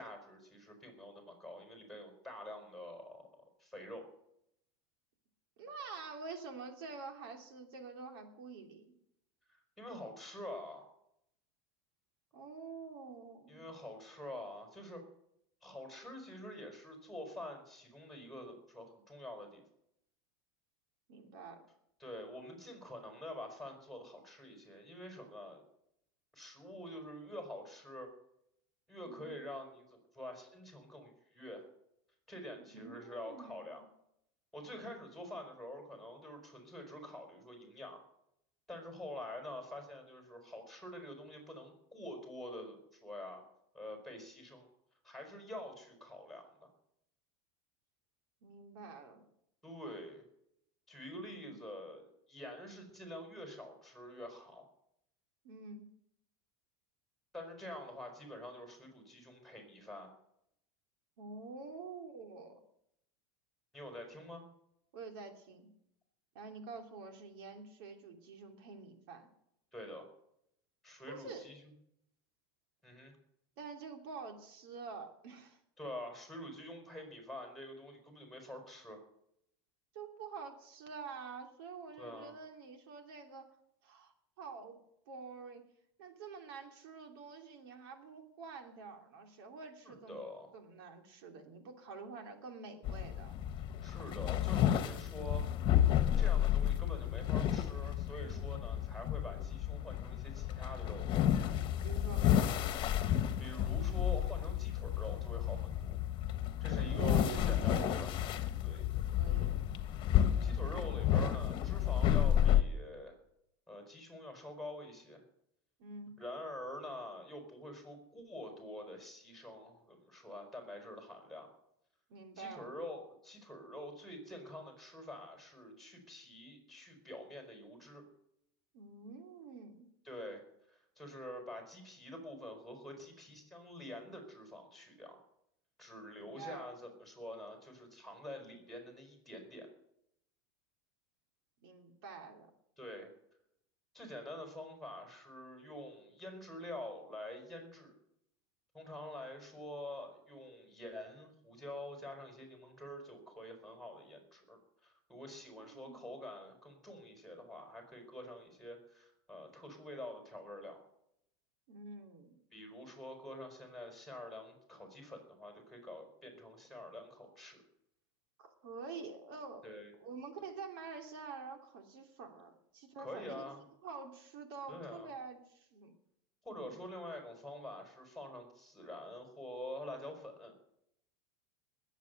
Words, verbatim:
价值其实并没有那么高，因为里边有大量的肥肉。那为什么这个还是这个肉还贵哩？因为好吃啊，哦，因为好吃啊，就是好吃，其实也是做饭其中的一个怎么说很重要的地方。明白了。对，我们尽可能的要把饭做的好吃一些，因为什么？食物就是越好吃，越可以嗯让你怎么说啊，心情更愉悦，这点其实是要考嗯，量。我最开始做饭的时候，可能就是纯粹只考虑说营养，但是后来呢，发现就是好吃的这个东西不能过多的怎么说呀，呃，被牺牲，还是要去考量的。明白了。对，举一个例子，盐是尽量越少吃越好，嗯但是这样的话，基本上就是水煮鸡胸配米饭。哦，你有在听吗？我有在听。然后你告诉我是盐水煮鸡胸配米饭，对的，水煮鸡胸。嗯哼，但是这个不好吃。对啊，水煮鸡胸配米饭这个东西根本就没法儿吃。就不好吃啊，所以我就觉对啊，得你说这个好 boring。那这么难吃的东西，你还不如换点儿呢。谁会吃是这么的，这么难吃的？你不考虑换点儿更美味的？是的，就是我跟你说，这样的东西根本就没法儿吃，所以说呢，才会把鸡胸换成一些其他的肉，比如说呢？比如说换成鸡腿儿肉就会好很多。这是一个很简单的事儿。对，可以。鸡腿肉里边儿呢，脂肪要比呃鸡胸要稍高一些，嗯然而呢，又不会说过多的牺牲，怎么说啊，蛋白质的含量。鸡腿明白了。肉，鸡腿肉最健康的吃法是去皮，去表面的油脂。嗯对，就是把鸡皮的部分和和鸡皮相连的脂肪去掉，只留明白了。下怎么说呢，就是藏在里边的那一点点。明白了。对，最简单的方法是用腌制料来腌制，通常来说用盐、胡椒加上一些柠檬汁儿就可以很好的腌制。如果喜欢说口感更重一些的话，还可以搁上一些呃特殊味道的调味料，嗯比如说搁上现在馅儿凉烤鸡粉的话，就可以搞变成馅儿两口吃。可以，呃，对，我们可以再买点虾然后烤鸡粉儿、鸡腿可粉，那个以啊，挺好吃的，我特别对啊。爱吃。或者说另外一种方法是放上孜然或辣椒粉，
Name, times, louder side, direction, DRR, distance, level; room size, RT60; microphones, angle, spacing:
voice 1, 0.0-3.3 3.6-4.1 9.5-10.9 13.5-15.0 15.6-19.6 22.0-25.6 26.3-28.1 28.9-31.7 32.3-33.8 34.5-38.0 38.7-43.4 43.7-44.7 45.0-46.7 49.6-50.2 50.9-54.7 57.3-60.1 63.7-64.4 69.7-70.1 70.8-71.6 72.8-73.1 75.8-79.0 82.0-82.3 89.8-90.5 93.8-95.6 96.2-101.3 103.4-106.0 106.6-108.1 108.6-108.8 110.4-113.2 113.7-115.2 116.2-121.5 122.4-128.0 130.0-130.4 130.7-135.2 135.8-139.7 142.8-143.1 143.9-147.9 148.7-160.8 162.5-167.6 169.6-169.9 173.0-173.6 174.7-175.1 176.4-180.6, left 1 dB, ahead, 3 dB, 4.7 m, -47 dB
voice 2, 5.6-8.9 12.3-13.7 21.1-21.6 29.0-29.4 32.7-33.8 48.4-49.2 51.2-51.5 55.4-55.9 61.2-62.5 64.9-65.7 66.3-69.3 71.1-71.5 73.6-75.6 79.9-83.5 83.8-84.8 85.1-85.6 86.0-90.2 90.5-93.3 101.8-102.3 106.7-108.3 109.2-109.5 115.8-116.2 122.1-122.7 128.7-129.9 136.1-136.7 141.6-142.5 155.5-156.0 161.7-162.4 168.4-169.6 170.0-173.4 173.8-175.9 176.5-176.8, right 4 dB, 75° right, 4 dB, 3.0 m, -47 dB
sound 1, 92.8-112.6, left 10 dB, 40° left, 1.4 m, -31 dB
20.5 x 8.2 x 6.7 m, 0.75 s
supercardioid pair, 115°, 13 cm